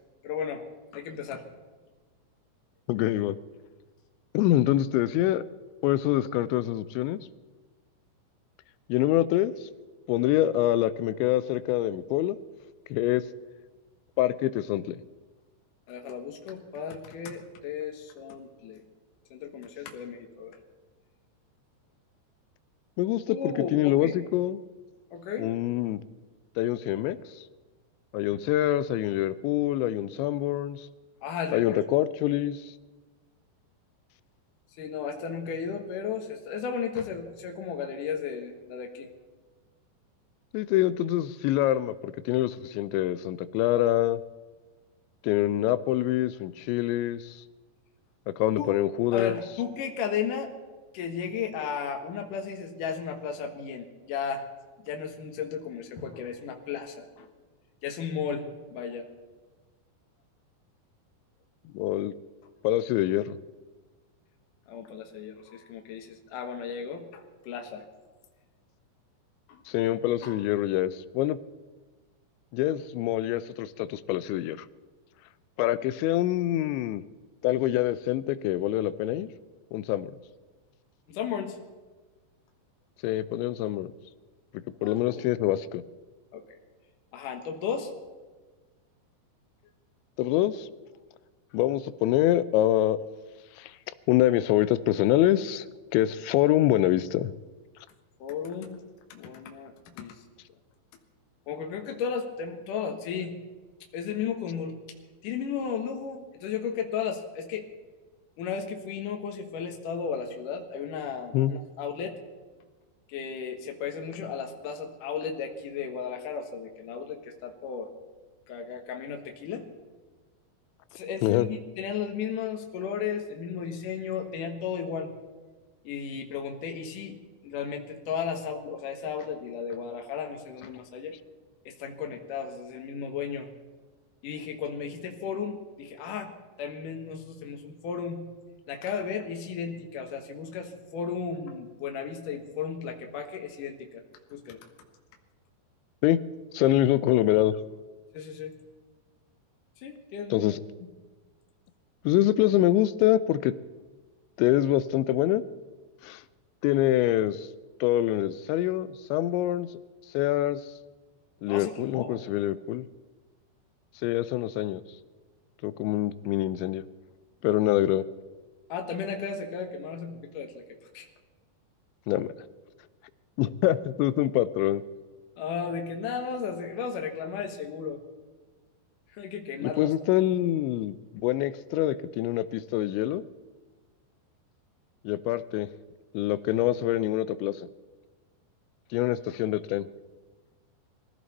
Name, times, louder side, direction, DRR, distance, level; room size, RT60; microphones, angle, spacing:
voice 1, 0.2-0.6 0.9-1.4 15.9-18.8 19.3-20.6 23.3-24.1 25.1-25.5 31.2-31.8 34.8-39.1 48.6-48.7 49.1-50.5 50.9-54.4 54.8-57.3 57.8-59.1 64.7-67.8 69.5-69.6 70.2-70.4 81.1-81.6 84.8-85.2 86.3-86.4 87.1-87.9 98.2-98.8 99.1-100.2 101.5-103.3 103.9-104.8 105.2-107.7 108.4-112.2 113.1-117.9 118.5-119.7 120.9-125.1 125.8-127.2 127.4-131.2 131.7-133.5 134.2-136.3 136.6-138.2 138.7-144.0 144.3-144.7 148.1-148.6 149.8-150.5 152.2-152.3 161.5-162.1 168.7-170.6 170.9-171.1 175.4-178.0 179.1-179.9 180.2-180.3, left 7 dB, 60° left, 3 dB, 2.4 m, -34 dB
voice 2, 2.9-3.4 4.3-5.4 5.8-7.2 8.9-9.5 10.1-12.4 12.9-13.2 14.2-15.0 23.0-24.6 25.4-26.0 26.6-27.2 28.1-30.9 31.5-32.7 40.5-44.2 45.2-47.4 48.3-49.4 61.7-62.1 62.6-63.4 69.7-71.4 72.5-74.6 75.6-77.0 77.4-79.3 79.7-80.1 83.0-83.9 84.8-85.8 90.2-90.7 91.5-93.0 93.6-93.7 94.1-95.7 95.9-97.3 111.3-111.5 121.2-121.5 146.0-146.2 146.5-147.6 150.3-150.6 152.1-153.5 154.4-155.4 156.0-156.2 156.6-157.5 157.8-159.7 160.1-160.6 161.4-162.9 164.0-164.8 165.6-166.9 167.4-168.0 172.1-172.3 173.4-174.8 179.6-181.0 181.2-183.2 185.0-185.7 186.1-187.7 188.9-189.9, left 14 dB, 90° left, 15 dB, 3.0 m, -25 dB
22.0 x 15.5 x 4.2 m, 1.3 s
omnidirectional pair, 5.1 m